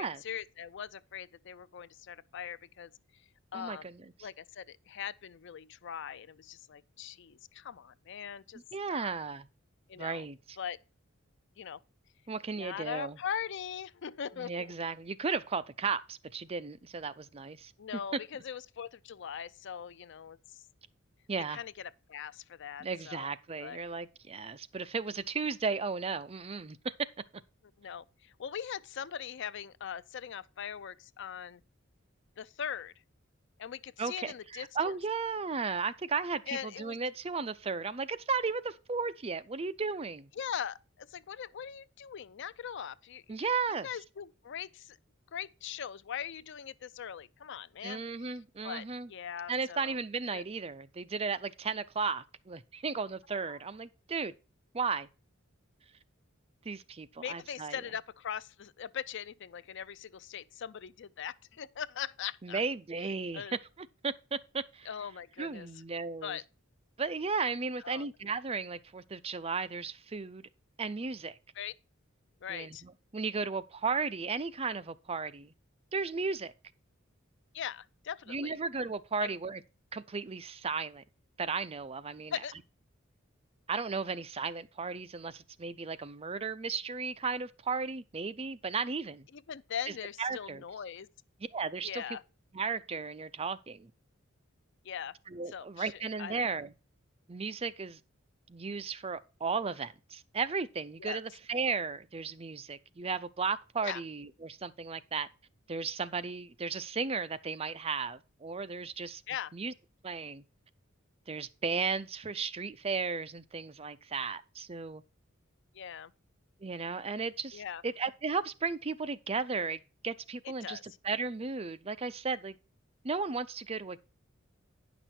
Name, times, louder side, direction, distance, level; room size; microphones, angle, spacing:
voice 1, 0.0-2.9 3.5-3.9 4.2-8.6 8.9-9.1 9.9-10.3 10.6-10.8 11.6-11.8 12.5-14.7 17.8-20.4 21.5-23.3 23.6-23.8 27.8-31.6 32.4-32.9 33.6-34.9 36.5-37.0 40.4-43.5 43.8-45.0 45.3-48.0 48.6-50.0 50.3-50.4 53.5-53.6 57.2-62.6 63.3-63.5 64.9-65.7 66.2-66.4 67.8-68.1 71.6-71.7 72.4-72.8 77.5-78.6 79.2-79.3 82.3-82.6 89.3-91.1 91.8-92.2 94.8-95.2 95.5-96.6 101.0-101.2 103.8-104.0 109.3-109.5 115.7-116.1 117.5-117.8 120.6-120.8, left 8 dB, 60° left, 0.5 m, -41 dB
voice 2, 3.5-4.0 8.7-9.5 10.0-10.6 12.3-13.2 14.4-18.2 21.3-21.6 22.8-26.9 34.0-40.3 43.3-43.9 47.8-49.1 49.5-54.3 54.7-55.1 56.6-57.8 62.4-63.4 63.8-64.9 65.4-66.4 67.0-70.5 70.8-71.4 72.5-75.5 75.9-76.5 78.3-79.6 79.9-81.0 81.4-82.3 83.7-89.3 90.2-90.6 91.5-92.0 92.5-93.9 95.3-96.7 97.3-98.0 98.5-105.3 105.7-109.2 109.5-109.7 110.0-110.4 111.3-115.0 116.6-122.5 123.0-124.0, right 4 dB, 30° right, 0.6 m, -35 dB
10.0 x 6.1 x 4.4 m
head